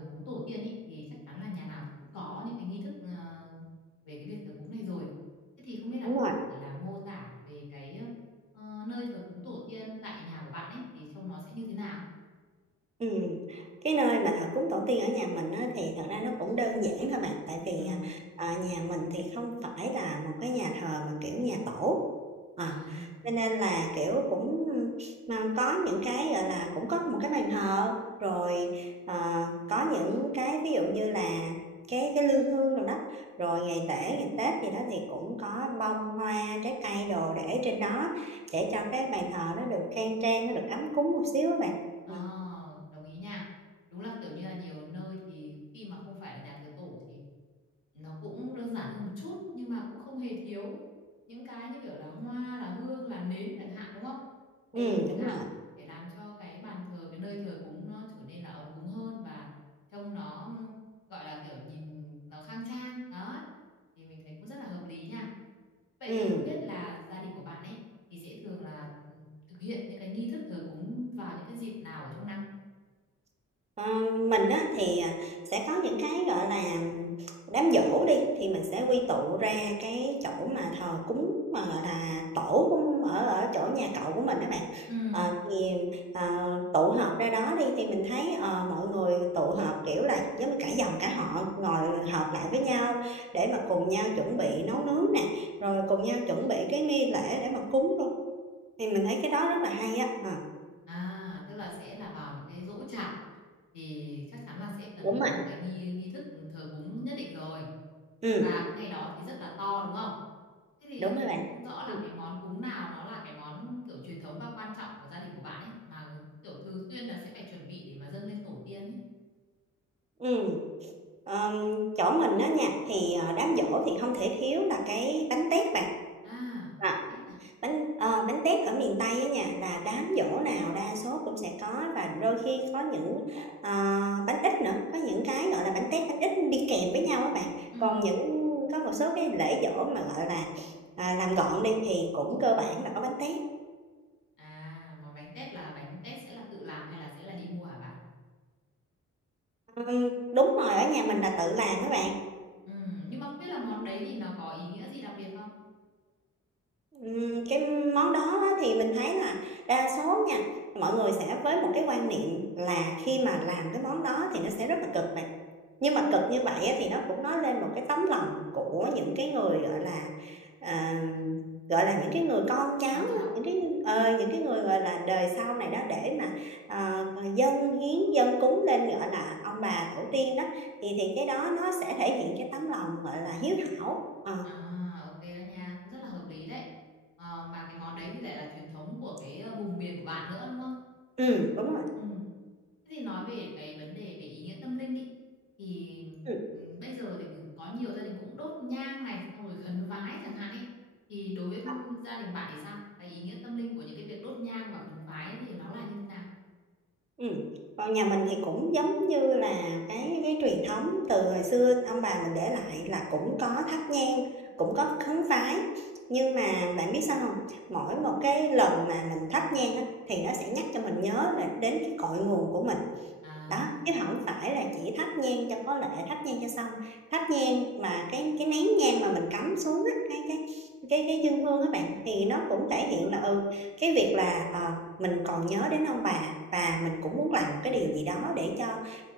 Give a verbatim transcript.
cúng tổ tiên ấy, thì chắc chắn là nhà nào cũng có những cái nghi thức, ờ, về cái việc thờ cúng này rồi. Thế thì không biết là Đúng rồi. thể là mô tả về cái, ơ, ờ, nơi thờ cúng tổ tiên tại nhà của bạn ấy, thì trông nó sẽ như thế nào? Ừm, cái nơi mà thờ cúng tổ tiên ở nhà mình á, thì thật ra nó cũng đơn giản thôi bạn, tại vì, à, Ừm. à, nhà mình thì không phải là một cái nhà thờ mà kiểu nhà tổ, ờ, À. cho nên là, kiểu, cũng, ưm, có những cái, gọi là, cũng có một cái bàn thờ, rồi, ờ, có những cái ví dụ như là cái cái lư hương đồ đó, rồi ngày lễ, ngày Tết gì đó thì cũng có bông hoa, trái cây đồ để trên đó, để cho cái bàn thờ nó được khang trang, nó được ấm cúng một xíu á bạn. Ờ, Ừm. đồng ý nha. Đúng là, kiểu như là, nhiều nơi thì khi mà không phải là nhà thờ tổ thì nó cũng đơn giản hơn một chút, nhưng mà cũng không hề thiếu những cái như kiểu là hoa, là hương, là nến chẳng hạn, đúng không? Đèn Ừm, chẳng đúng hạn, rồi. để làm cho cái bàn thờ, cái nơi thờ cúng nó trở nên là ấm cúng hơn và trông nó, ưm, gọi là, kiểu, nhìn nó khang trang, đó, thì mình thấy cũng rất là hợp lý nha. Vậy thì không Ừm. biết là gia đình của bạn ấy, thì sẽ thường là, ừm, thực hiện những cái nghi thức thờ cúng vào những cái dịp nào ở trong năm? Ờ, mình á thì, à, sẽ có những cái, gọi là, đám giỗ đi, thì mình sẽ quy tụ ra cái chỗ mà thờ cúng mà, gọi là, tổ của ở ở chỗ nhà cậu của mình á bạn. Ừm. Ờ, thì, ờ, tụ họp ra đó đi thì mình thấy, ờ, mọi người tụ họp, kiểu là, giống như cả dòng cả họ ngồi họp lại với nhau để mà cùng nhau chuẩn bị nấu nướng nè, rồi cùng nhau chuẩn bị cái nghi lễ để mà cúng luôn, thì mình thấy cái đó rất là hay á, ờ. À, tức là sẽ là vào những cái giỗ chạp thì chắc chắn là sẽ cần Đúng có rồi. một cái nghi nghi thức, ừm, thờ cúng nhất định rồi. Và Ừm. cái ngày đó thì rất là to, đúng không? Thế Đúng thì rồi bạn. không rõ là Ừm. cái món cúng nào nó là cái món, kiểu, truyền thống và quan trọng của gia đình của bạn ấy, mà, kiểu, thường xuyên là sẽ phải chuẩn bị để mà dâng lên tổ tiên ấy? Ừm, ờm, chỗ mình á nha, thì, ờ, đám giỗ thì không thể thiếu là cái bánh tét bạn. À, Ờ, tét à? bánh ờ, bánh tét ở miền Tây á nha, là đám giỗ nào đa số cũng sẽ có và đôi khi có những, ờ, bánh ít nữa, có những cái, gọi là, bánh tét, bánh ít đi kèm với nhau á bạn. Còn Ừm. những có một số cái lễ giỗ mà, gọi là, à, làm gọn đi thì cũng cơ bản là có bánh tét. À, món bánh tét là bánh tét sẽ là tự làm hay là sẽ là đi mua hả bạn? Ừm, đúng rồi, ở nhà mình là tự làm á bạn. Ừm, nhưng mà không biết là món đấy thì nó có ý nghĩa gì đặc biệt không? Ừm, cái món đó á thì mình thấy là đa số nha, mọi người sẽ với một cái quan niệm là khi mà làm cái món đó thì nó sẽ rất là cực bạn. Nhưng mà cực như vậy á thì nó cũng nói lên một cái tấm lòng của những cái người, gọi là, ờ, gọi là, những cái người con cháu Con á, cháu. những cái ờ, những cái người, gọi là, đời sau này đó để mà, ờ, dâng hiến, dâng cúng lên, gọi là, ông bà tổ tiên đó, thì thì cái đó nó sẽ thể hiện cái tấm lòng, gọi là, hiếu thảo, ờ. À, ô kê đó nha, cũng rất là hợp lý đấy. Ờ, mà cái món đấy thì lại là truyền thống của cái, ơ, vùng miền của bạn nữa, đúng không? Ừm, đúng rồi. Ừm. Thế thì nói về cái vấn đề về ý nghĩa tâm linh đi, thì, Ừm. ừm, bây giờ thì, ừm, có nhiều gia đình cũng đốt nhang này, xong rồi khấn vái chẳng hạn ấy, thì đối với, Ờ. ưm, gia đình bạn thì sao? Cái ý nghĩa tâm linh của những cái việc đốt nhang và khấn vái thì nó là như thế nào? Ừm, còn nhà mình thì cũng giống như là cái cái truyền thống từ hồi xưa ông bà mình để lại là cũng có thắp nhang, cũng có khấn vái. Nhưng mà bạn biết sao hông? Mỗi một cái lần mà mình thắp nhang á, thì nó sẽ nhắc cho mình nhớ là đến cái cội nguồn của mình. Đó, À. chứ hổng phải là chỉ thắp nhang cho có lệ, thắp nhang cho xong. Thắp nhang mà cái cái nén nhang mà mình cắm xuống á, cái cái cái cái dương hương á bạn, thì nó cũng thể hiện là, ừ, cái việc là, ờ, mình còn nhớ đến ông bà và mình cũng muốn làm một cái điều gì đó để cho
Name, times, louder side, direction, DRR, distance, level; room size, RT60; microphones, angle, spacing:
voice 1, 0.0-3.7 4.0-5.1 5.6-6.1 6.5-8.1 8.5-12.0 17.7-18.2 22.6-23.2 42.1-43.4 43.9-47.2 47.9-50.8 51.3-54.2 54.7-55.3 55.8-59.5 59.9-60.7 61.1-63.4 64.0-65.3 66.0-67.8 68.1-72.4 84.9-85.3 100.9-103.1 103.7-107.7 108.4-110.1 110.8-111.3 111.6-119.0 126.2-126.7 127.1-127.3 137.7-138.1 144.4-148.0 152.7-155.5 171.8-172.1 172.9-173.4 184.4-186.6 187.2-190.7 192.0-192.2 192.9-195.1 195.6-196.1 196.5-200.7 201.1-206.3 223.2-223.8, left 1 dB, 80° left, -3 dB, 0.9 m, -40 dB
voice 2, 13.0-22.0 22.6-31.6 31.9-41.7 42.1-42.2 54.7-55.5 66.1-66.5 73.8-84.9 85.1-98.1 98.8-100.4 105.0-105.3 108.2-108.5 111.0-111.4 111.9-112.0 120.2-120.6 121.3-125.9 126.8-127.0 127.4-143.4 149.8-152.1 156.9-160.4 160.7-165.2 165.8-184.0 184.2-184.5 191.2-191.8 196.3-196.4 201.7-201.8 207.2-207.4 207.8-214.3 214.6-215.8 216.1-222.8 223.5-239.0, right 1 dB, 20° right, 4 dB, 0.4 m, -29 dB
3.7 x 2.3 x 2.2 m, 1.4 s
supercardioid pair, 50°, 31 cm